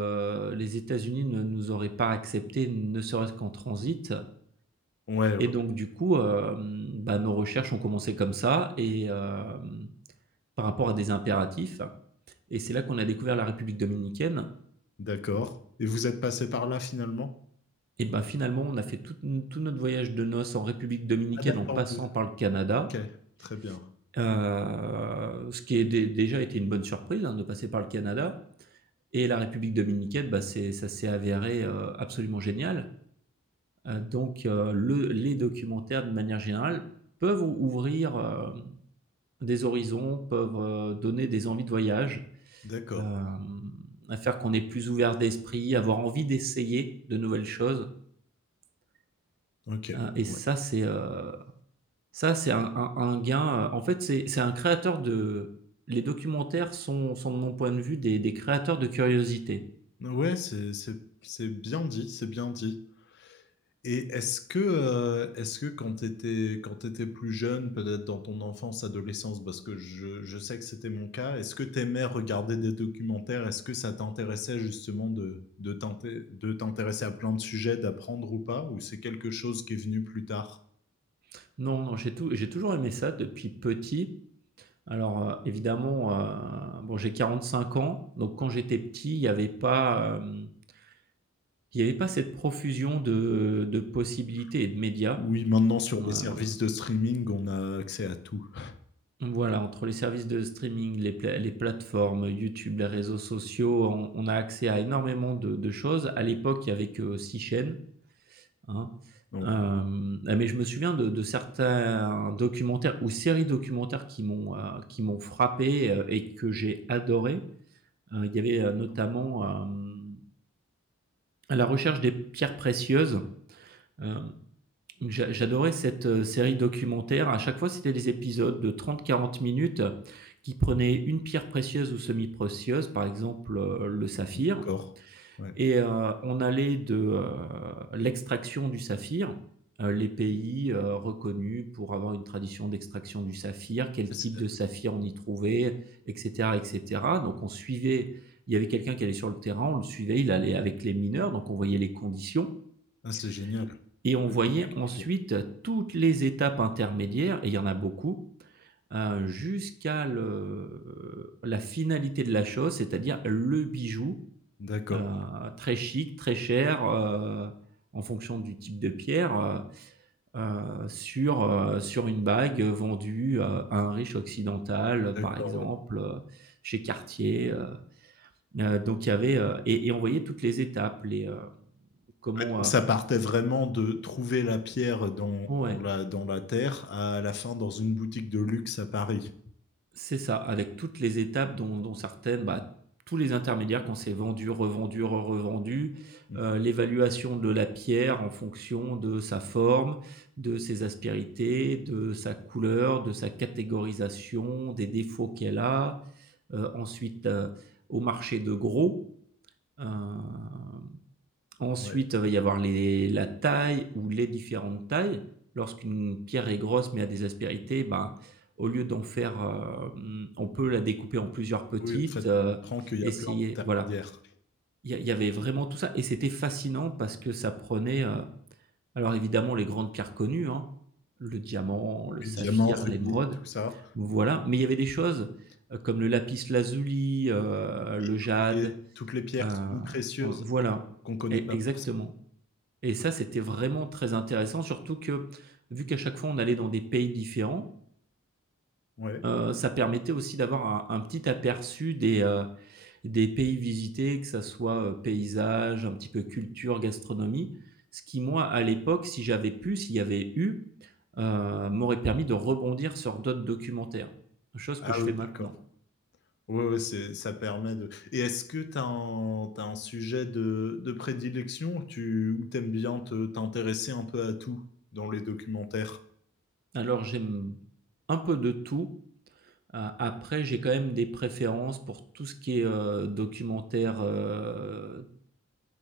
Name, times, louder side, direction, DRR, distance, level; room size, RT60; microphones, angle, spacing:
voice 1, 0.0-4.2 5.4-9.9 10.6-11.9 12.5-14.4 18.0-22.9 24.1-28.3 29.1-32.8 33.8-36.8 37.2-38.7 39.4-42.2 42.5-42.6 43.0-47.9 49.9-51.4 52.1-55.5 55.9-59.6 81.3-84.1 84.9-90.5 91.7-95.2 96.0-96.5 99.2-107.8 108.7-108.9 109.4-117.4 118.1-120.2 121.5-123.2 123.5-124.4 125.0-134.6 135.5-139.4 139.8-145.7 146.2-148.1 148.5-152.5 154.0-158.2 158.9-164.2 164.9-167.5 167.9-169.9 170.3-176.2 176.6-177.7 178.5-181.5 182.2-182.7 185.5-185.8 190.0-192.6 193.1-205.9 206.5-207.5 207.9-208.9 209.8-211.0 211.6-215.2 215.6-218.3 218.6-222.6 223.0-223.9 224.8-228.2 229.0-230.6 231.2-233.4 234.0-235.3 235.7-238.7 239.4-239.9 240.2-240.8 241.3-242.1 242.8-245.2 245.7-247.6 249.2-257.5 258.1-260.6 261.2-264.1 264.5-265.5 276.7-277.6 278.1-278.9 279.7-285.1, right 4 dB, 45° right, 10 dB, 0.5 m, -29 dB
voice 2, 5.1-5.4 15.0-17.4 21.3-22.0 22.9-23.1 23.4-23.9 42.6-43.0 49.7-50.0 50.3-50.4 60.0-62.8 63.2-63.4 63.8-80.6 95.2-98.8 109.3-109.5 134.7-134.8 135.4-135.6 144.1-144.2 153.0-153.8 164.6-165.0 175.2-175.7 182.4-189.3 196.3-196.4 211.8-212.0 221.8-222.2 222.7-223.4 223.9-224.1 232.1-233.1 233.5-233.9 238.0-238.1 238.5-238.7 239.0-239.4 239.7-240.5 241.1-241.8 249.0-249.2 262.0-262.1 264.8-265.5 266.5-274.6 274.9-276.0, left 4 dB, 50° left, 12 dB, 0.5 m, -31 dB
6.4 x 3.4 x 5.5 m, 0.62 s
head